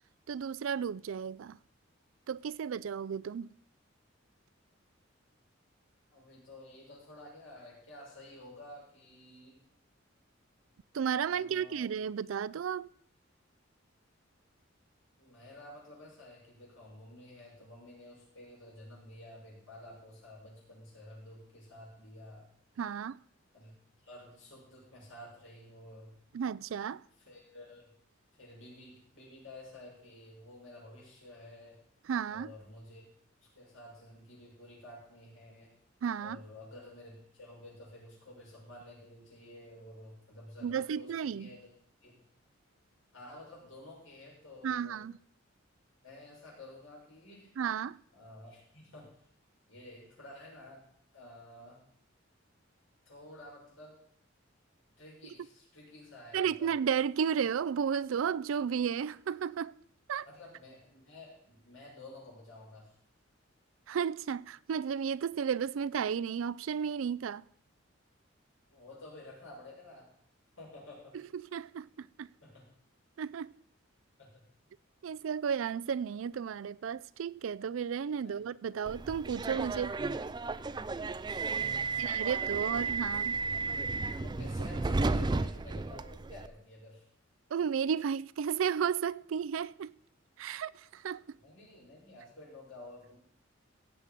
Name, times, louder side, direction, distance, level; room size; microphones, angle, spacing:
voice 1, 0.3-1.6 2.3-3.5 10.9-12.9 22.8-23.2 26.3-27.0 32.1-32.5 36.0-36.4 40.6-41.5 44.6-45.1 47.6-48.0 56.3-59.8 60.1-60.2 63.9-67.4 71.3-72.3 73.2-73.5 75.0-80.0 82.0-83.4 87.5-89.9 90.4-91.2, right 7 dB, 85° right, 0.4 m, -33 dB
voice 2, 6.1-9.6 11.3-11.8 15.2-22.4 23.5-23.7 24.0-26.1 27.2-27.9 28.3-31.8 32.3-33.1 33.4-35.8 36.2-41.7 42.0-42.2 43.1-45.0 46.0-47.5 48.1-49.2 49.7-50.8 51.1-51.8 53.0-54.0 55.0-56.7 60.2-62.9 68.7-70.1 70.6-71.1 72.4-72.7 74.2-74.3 78.2-78.4 78.7-78.9 81.6-82.4 84.2-87.1 91.4-93.2, left 1 dB, 75° left, 6.5 m, -51 dB
Subway metro underground, 78.9-86.5, right 4 dB, 20° right, 0.4 m, -33 dB
16.5 x 7.6 x 5.1 m
head